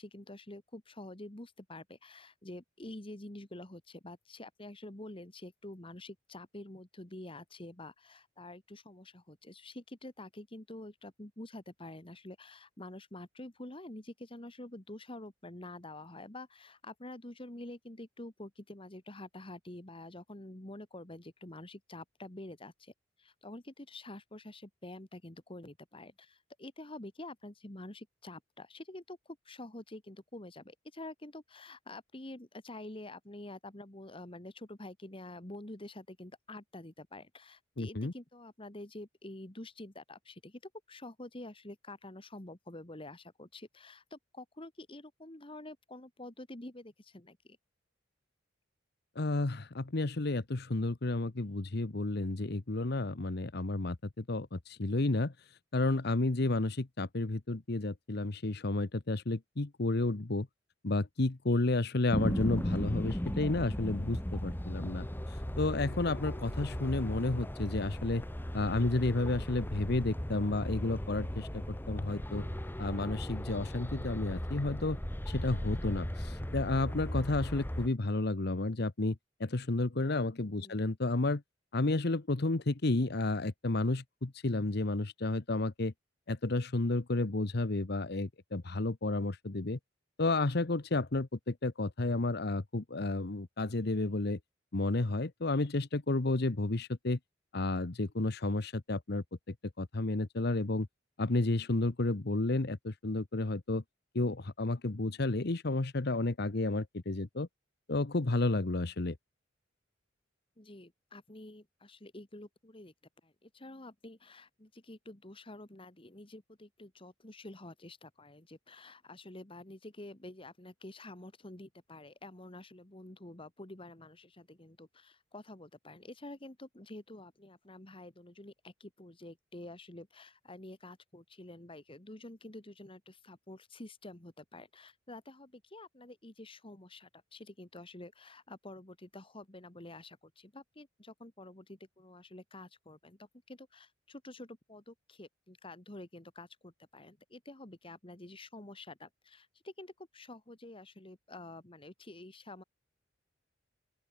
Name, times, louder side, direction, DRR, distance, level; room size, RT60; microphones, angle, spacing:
voice 1, 0.0-22.9 23.2-47.6 80.6-80.8 110.6-112.9 113.2-152.6, left 1 dB, 30° left, 1.9 m, -48 dB
voice 2, 37.8-38.1 49.1-55.3 55.7-60.5 60.8-65.1 65.6-68.2 68.5-72.5 72.8-75.0 75.3-81.4 81.7-85.9 86.3-89.8 90.2-94.4 94.7-97.2 97.5-100.9 101.2-103.8 104.1-107.5 107.9-109.2, left 2 dB, 55° left, 1.0 m, -31 dB
sound 1, 62.1-77.9, equal, 10° left, 1.2 m, -37 dB
open air
head